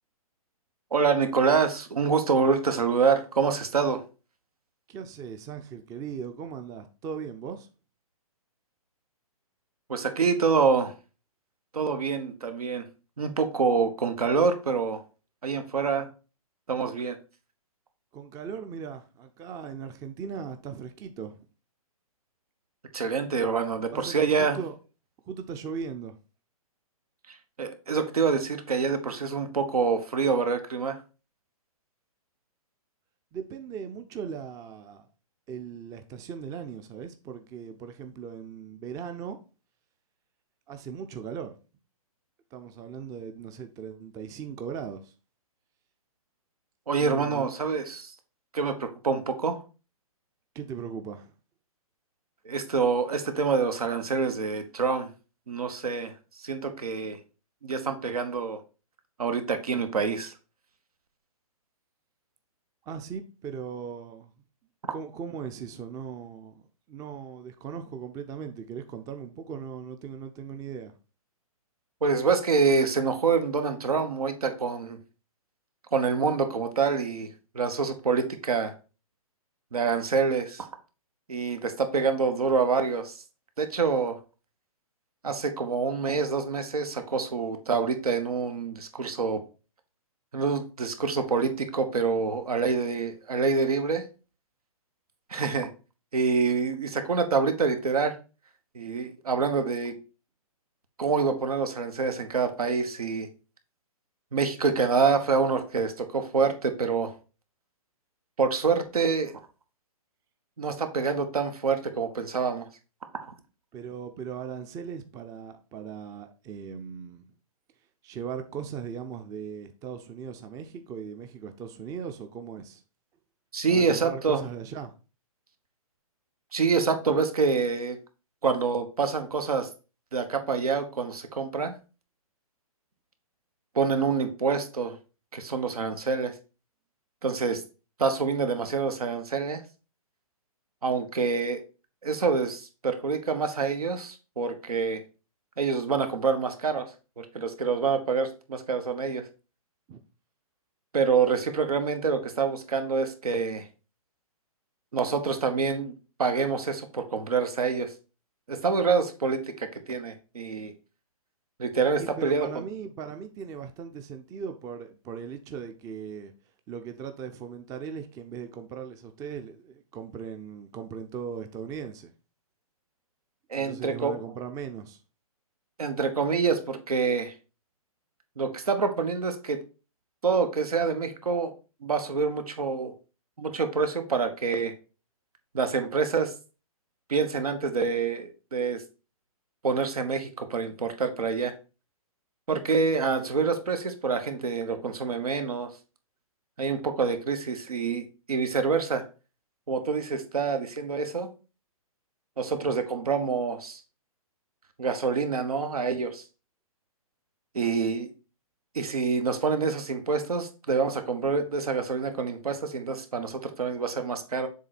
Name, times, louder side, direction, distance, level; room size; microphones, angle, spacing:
voice 1, 0.9-4.0 9.9-10.9 11.7-12.9 13.2-15.0 15.4-16.1 16.7-17.2 22.9-24.6 27.6-31.0 46.9-48.1 48.5-49.6 52.4-55.1 55.5-56.1 56.4-57.2 57.6-58.6 59.2-60.3 72.0-75.0 75.9-77.3 77.5-78.7 79.7-80.7 81.3-83.2 83.6-84.2 85.2-89.4 90.3-94.0 95.3-95.7 96.1-98.1 98.7-99.9 101.0-103.3 104.3-107.1 108.4-109.3 110.6-112.7 113.1-113.3 123.5-124.4 126.5-128.0 128.4-129.7 130.1-131.7 133.7-135.0 135.3-136.3 137.2-137.6 138.0-139.6 140.8-141.6 142.0-145.0 145.6-146.9 147.2-149.3 150.9-153.7 154.9-155.9 156.2-157.9 158.5-160.7 161.6-162.6 173.5-174.2 175.8-177.3 178.4-179.6 180.2-181.5 181.8-182.9 183.4-184.7 185.5-186.3 187.1-188.8 189.6-191.5 192.5-195.7 196.6-199.0 199.7-201.3 202.4-203.8 204.8-206.2 207.5-208.1 208.7-214.5, right 5 dB, 85° right, 1.2 m, -26 dB
voice 2, 4.9-7.7 18.1-21.5 23.9-24.8 25.3-26.2 33.3-35.1 35.5-39.4 40.7-41.5 42.5-45.1 46.9-47.5 50.5-51.3 62.9-64.3 64.9-70.9 85.3-85.4 113.7-117.3 118.0-122.8 123.7-125.0 149.9-150.0 162.0-166.3 166.7-172.1 173.5-175.0 202.7-202.8, right 7 dB, 15° right, 0.5 m, -38 dB
7.3 x 3.3 x 4.1 m
hypercardioid pair, 140°, 19 cm